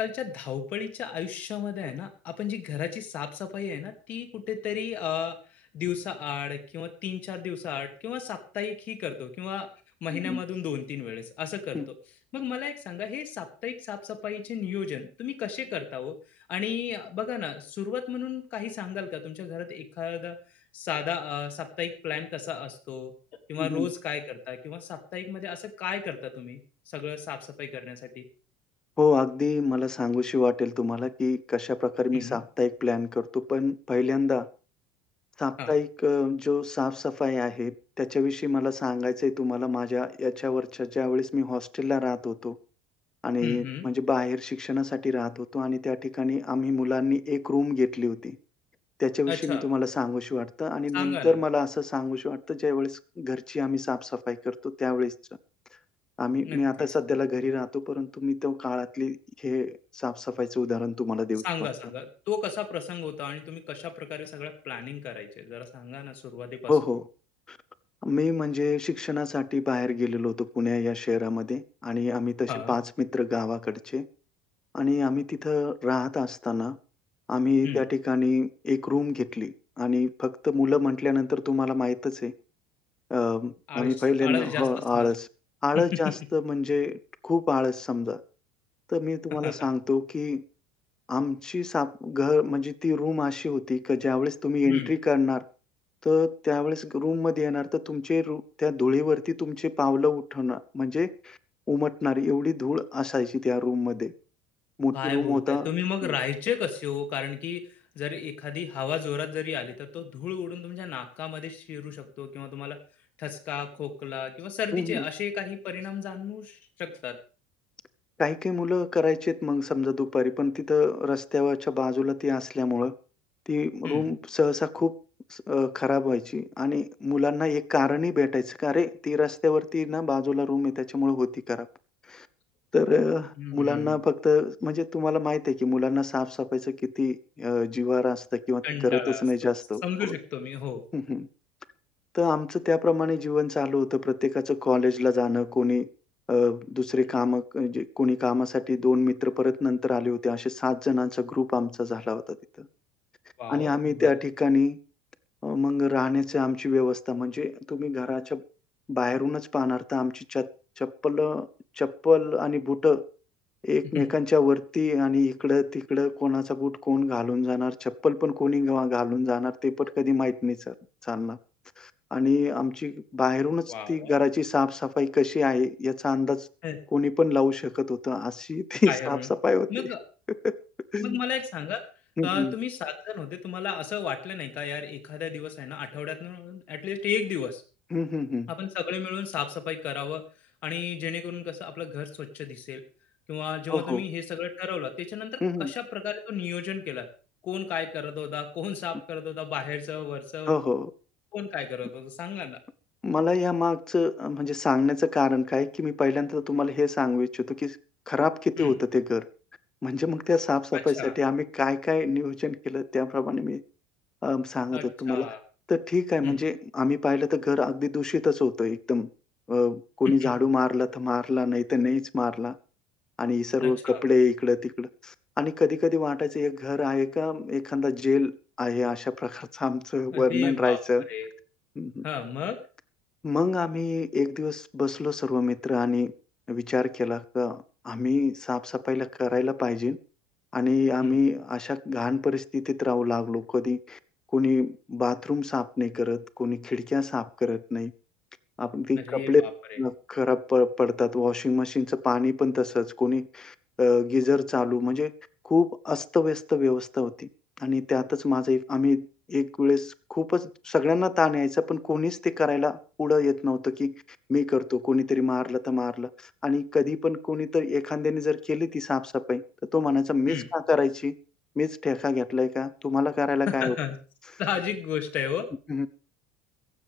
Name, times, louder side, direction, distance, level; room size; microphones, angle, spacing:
voice 1, 0.0-9.7 10.0-12.0 12.3-16.2 16.5-20.4 20.7-23.1 23.5-26.6 26.9-28.3 32.1-32.4 35.6-35.7 43.4-43.9 49.3-49.6 50.9-51.4 56.4-56.6 61.4-66.8 72.5-72.7 77.6-77.8 83.7-84.7 84.9-85.1 85.7-86.1 89.4-89.5 94.7-94.9 104.9-107.6 108.0-112.8 113.2-117.2 123.8-124.0 133.4-134.0 138.6-139.5 139.8-140.8 153.4-154.1 163.9-164.0 173.7-174.2 176.6-176.8 178.9-179.3 179.7-180.0 181.0-181.8 182.2-187.6 188.5-190.2 190.6-192.8 193.3-197.1 197.4-200.5 201.3-202.6 208.6-208.8 210.7-211.1 214.7-215.4 216.2-216.4 220.0-220.3 223.6-224.0 230.1-230.8 231.1-231.3 232.0-232.6 241.0-241.2 248.9-249.8 270.3-270.4 273.5-274.0 274.4-275.5, left 8 dB, 40° left, 2.5 m, -33 dB
voice 2, 10.1-10.4 11.7-11.9 23.6-23.9 29.0-34.5 35.4-42.6 43.2-48.4 49.0-55.1 56.2-61.4 66.7-67.1 67.5-67.6 68.0-74.1 74.7-76.8 77.3-82.3 83.1-85.3 85.6-87.0 87.2-88.2 88.9-90.4 91.1-95.4 96.0-101.4 101.7-104.1 104.8-105.7 106.0-106.1 114.7-115.0 118.2-122.9 123.5-124.9 125.3-131.7 132.1-132.3 132.7-140.1 140.9-141.3 142.1-145.9 146.3-152.2 152.6-152.7 153.5-154.8 155.4-158.4 158.9-160.5 160.8-161.5 161.8-163.0 163.6-170.7 171.0-171.4 171.8-176.5 176.9-179.2 179.4-179.9 180.3-180.6 180.9-181.2 182.2-182.5 187.9-188.5 193.7-194.0 195.4-195.7 200.5-200.9 203.0-207.8 208.1-209.3 209.8-213.6 214.2-215.3 215.7-219.1 219.5-222.6 223.2-228.3 228.6-231.0 231.8-232.1 233.2-236.1 236.5-240.0 240.5-244.0 244.3-247.9 248.6-249.4 249.8-255.1 255.4-257.3 257.6-263.9 264.3-266.1 266.4-269.4 269.7-271.1 271.6-273.7 275.7-275.9, left 4 dB, 15° left, 0.8 m, -26 dB
16.0 x 15.0 x 3.5 m
cardioid pair, 155°, 4 cm